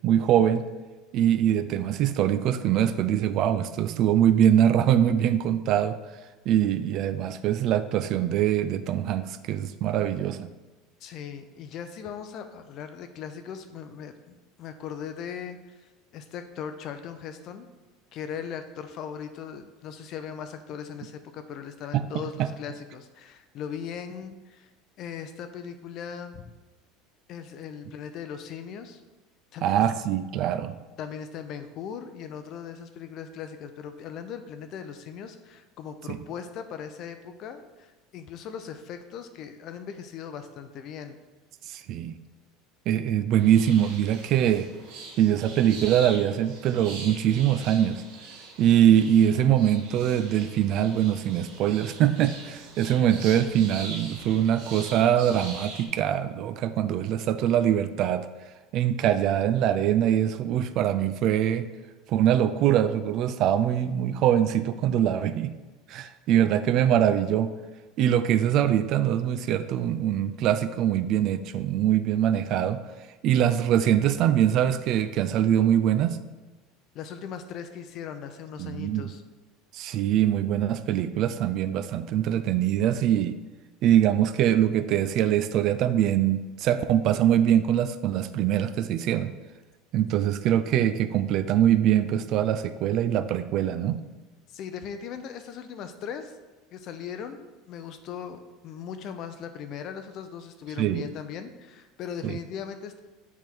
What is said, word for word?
muy joven y, y de temas históricos que uno después dice, wow, esto estuvo muy bien narrado y muy bien contado. Y, y además, pues la actuación de, de Tom Hanks, que es maravillosa. Sí, y ya si vamos a hablar de clásicos, me, me- me acordé de este actor Charlton Heston, que era el actor favorito, de- no sé si había más actores en esa época, pero él estaba en todos los clásicos. Lo vi en eh, esta película, El, el planeta de los simios, también, es- Ah, sí, claro. también está en Ben-Hur y en otra de esas películas clásicas, pero hablando del planeta de los simios, como Sí. propuesta para esa época, incluso los efectos que han envejecido bastante bien. Sí, eh, es buenísimo. Mira que, que yo esa película la vi hace, pero muchísimos años. Y, y ese momento de- del final, bueno, sin spoilers, ese momento del final fue una cosa dramática, loca, cuando ves la Estatua de la Libertad encallada en la arena y eso, uy, para mí fue, fue una locura. Recuerdo, estaba muy, muy jovencito cuando la vi. Y verdad que me maravilló. Y lo que dices ahorita no es muy cierto, un, un clásico muy bien hecho, muy bien manejado. Y las recientes también, sabes que, que han salido muy buenas. Las últimas tres que hicieron hace unos Sí, añitos. sí, muy buenas películas también, bastante entretenidas y, y digamos que lo que te decía, la historia también se acompasa muy bien con las, con las primeras que se hicieron. Entonces creo que, que completa muy bien pues toda la secuela y la precuela, ¿no? Sí, definitivamente estas últimas tres que salieron, me gustó mucho más la primera, las otras dos estuvieron bien Sí, también, pero sí. definitivamente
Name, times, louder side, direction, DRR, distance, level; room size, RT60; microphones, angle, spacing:
voice 1, 0.0-0.7 1.1-6.0 6.5-10.5 21.9-22.1 22.4-22.5 29.6-30.7 36.1-36.2 41.7-42.2 42.9-44.7 45.2-48.0 48.6-58.3 58.7-61.7 62.1-65.5 65.9-67.5 68.0-72.8 73.2-76.2 78.6-79.1 79.7-83.4 83.8-89.3 89.9-94.0 100.8-101.1 102.2-102.4, right 10 dB, 40° right, 11 dB, 0.3 m, -23 dB
voice 2, 11.0-15.8 16.1-17.7 18.1-24.7 25.0-26.4 27.3-29.0 29.5-29.8 31.0-41.2 76.9-79.2 94.5-96.4 96.7-103.0, left 7 dB, 40° left, 9 dB, 0.5 m, -39 dB
sound 1, 43.3-55.9, right 3 dB, 65° right, 1.7 m, -42 dB
8.1 x 3.5 x 4.4 m, 1.2 s
cardioid pair, 165°, 0 cm